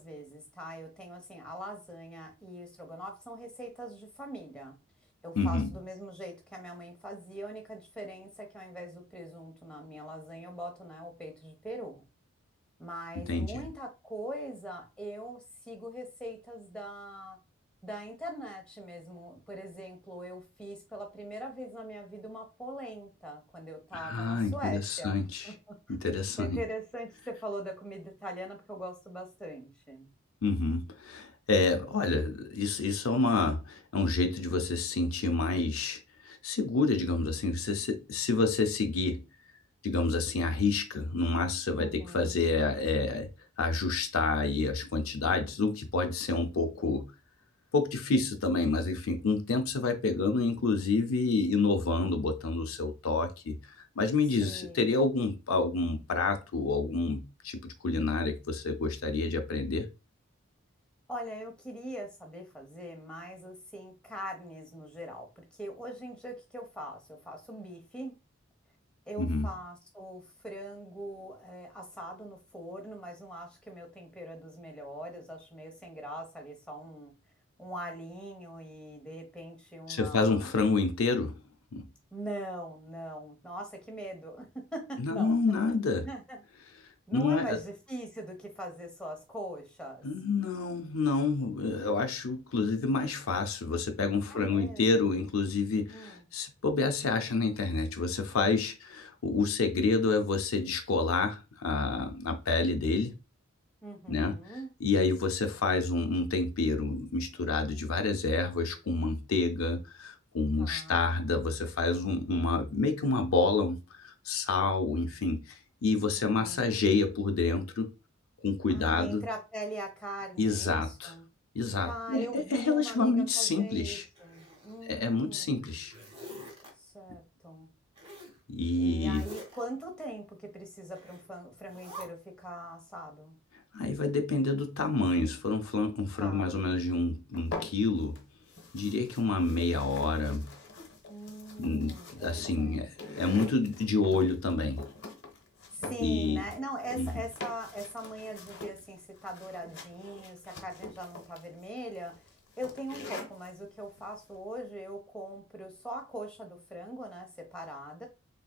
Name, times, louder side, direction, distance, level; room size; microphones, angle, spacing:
voice 1, 0.0-4.7 5.2-12.0 12.8-17.4 17.8-25.5 25.9-30.1 41.8-42.4 54.4-55.0 61.1-68.1 69.1-77.1 77.6-80.6 82.1-85.3 86.0-86.4 87.1-90.0 94.3-95.2 95.9-96.2 103.8-104.7 110.6-111.2 116.1-116.9 118.7-121.3 121.8-125.8 126.8-127.7 128.7-133.4 136.2-136.6 141.1-143.2 145.7-152.1 152.6-158.1, equal, 5° left, 0.9 m, -42 dB
voice 2, 5.4-5.7 13.3-13.7 23.9-25.5 25.9-26.6 30.4-39.2 39.8-43.3 43.6-47.1 47.7-53.6 54.0-59.9 69.2-69.5 79.9-81.4 81.7-81.9 85.0-86.1 87.1-87.6 90.0-103.1 104.1-104.4 104.8-117.9 118.4-119.2 120.4-121.1 121.5-124.0 124.9-125.9 128.5-129.3 133.7-138.2 138.7-140.5 141.6-144.9 146.0-146.4 146.9-147.1, left 3 dB, 80° left, 0.6 m, -29 dB
Zipper (clothing), 124.2-125.1 125.6-126.7 128.0-128.4 129.0-129.6 130.9-131.2 131.6-132.0, equal, 30° right, 1.2 m, -47 dB
sound 1, 137.3-138.2 138.5-153.5, left 3 dB, 55° left, 0.9 m, -44 dB
4.2 x 3.4 x 2.3 m
head